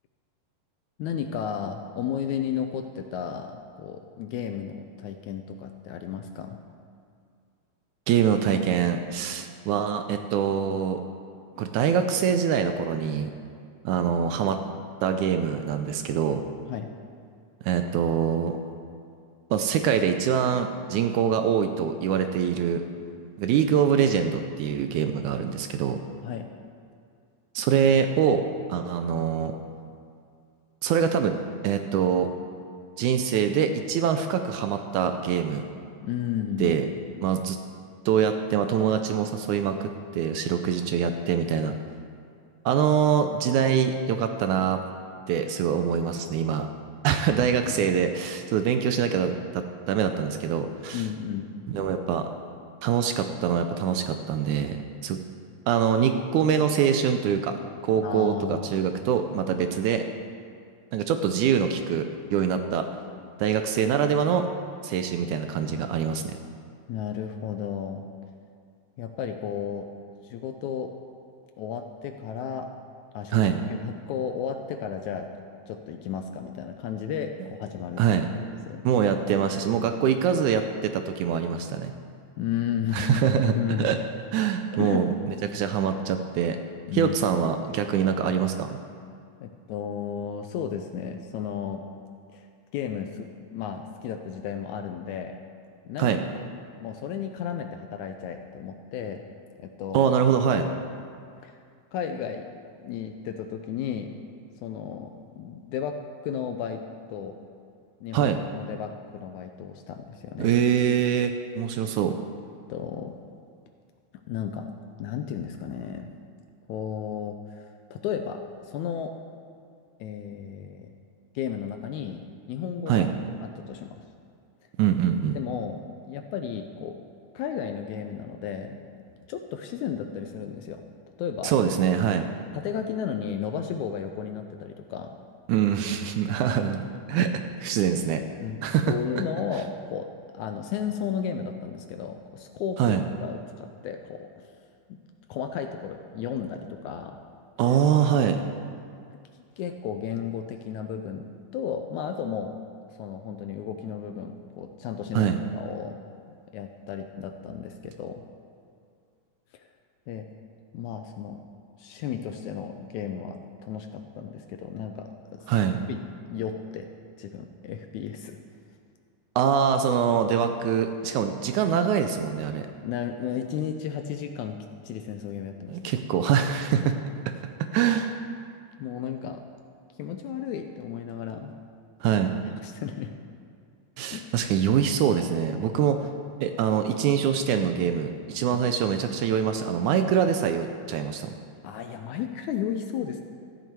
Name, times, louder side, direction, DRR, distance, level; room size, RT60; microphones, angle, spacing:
voice 1, 1.0-6.6 16.7-16.9 26.2-26.5 36.0-36.8 47.8-47.9 50.9-51.5 58.0-58.6 66.9-68.0 69.0-69.9 70.2-70.9 71.6-72.7 73.1-75.3 75.7-78.0 78.7-78.8 82.4-83.9 84.7-85.1 86.9-87.2 89.4-91.9 92.3-92.5 92.7-95.4 95.9-96.2 96.8-99.2 99.6-100.1 101.4-101.6 101.9-104.1 104.6-107.4 108.0-110.5 112.7-113.2 114.3-114.7 115.0-116.1 116.7-119.1 120.0-120.9 121.4-123.1 123.4-124.0 125.4-125.8 126.1-127.0 127.3-128.8 129.3-130.8 131.2-131.5 132.5-135.2 138.4-140.1 140.3-144.5 144.9-145.0 145.3-147.2 149.1-149.2 149.6-151.3 151.5-152.6 153.0-156.0 156.5-158.2 160.1-160.3 160.7-161.4 161.8-165.6 165.9-166.9 167.2-168.4 172.8-175.8 177.3-177.4 178.8-179.4 180.0-181.5 182.5-183.2 184.1-184.3 185.7-186.0 188.5-188.6 191.6-193.2, left 8 dB, 80° left, 6 dB, 1.8 m, -33 dB
voice 2, 8.1-11.0 11.6-13.3 13.9-14.6 15.0-16.4 17.7-18.6 19.5-22.8 23.4-26.0 27.6-29.6 30.8-31.4 31.6-32.3 33.0-35.6 36.6-36.8 37.2-37.6 38.1-41.8 42.7-44.9 45.3-46.7 47.0-51.0 51.7-52.3 52.8-54.8 55.0-55.2 55.7-57.5 57.8-60.1 60.9-62.9 63.4-64.5 64.8-66.3 73.3-73.6 78.0-78.3 78.9-80.6 80.9-81.9 82.9-84.0 84.3-85.1 85.5-86.6 86.9-88.8 96.0-96.2 99.9-100.7 108.1-108.4 110.4-112.2 122.9-123.1 124.8-125.4 131.4-132.3 135.5-136.8 137.1-137.3 137.6-138.2 138.6-138.9 142.8-143.0 147.6-148.5 155.1-155.4 165.5-165.8 169.4-172.7 175.7-176.9 177.7-178.1 182.0-182.4 184.0-186.0 186.4-191.3, right 8 dB, 80° right, 7 dB, 1.9 m, -24 dB
14.0 x 10.5 x 4.6 m, 2.3 s
omnidirectional pair, 3.8 m